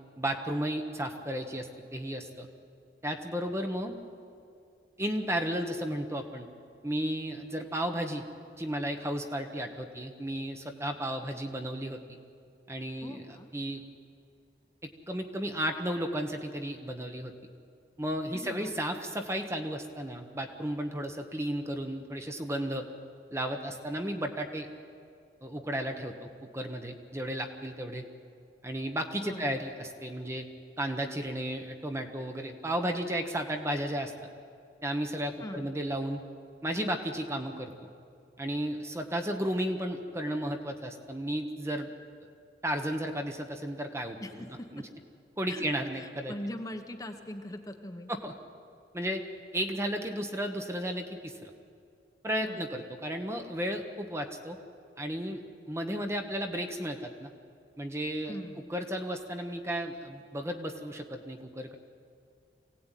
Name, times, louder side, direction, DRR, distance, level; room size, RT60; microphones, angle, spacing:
voice 1, 0.2-2.5 3.0-4.0 5.0-6.5 6.8-8.2 8.6-12.2 12.7-13.8 15.1-17.3 18.0-22.9 23.3-24.7 25.4-28.0 28.6-30.5 30.8-34.1 34.8-36.2 36.6-37.9 38.4-41.9 42.6-44.5 44.7-44.8 45.4-46.3 48.1-48.3 48.9-49.2 49.5-51.5 52.2-54.6 55.0-57.3 57.8-58.4 58.7-61.8, equal, 15° right, 5 dB, 1.2 m, -34 dB
voice 2, 13.0-13.5 18.3-18.7 29.2-29.6 35.4-35.7 44.2-44.3 44.6-44.8 45.5-45.7 46.0-48.1 52.4-52.6 58.3-58.7, left 1 dB, 20° left, 5 dB, 1.2 m, -41 dB
24.5 x 17.5 x 9.2 m, 2.4 s
head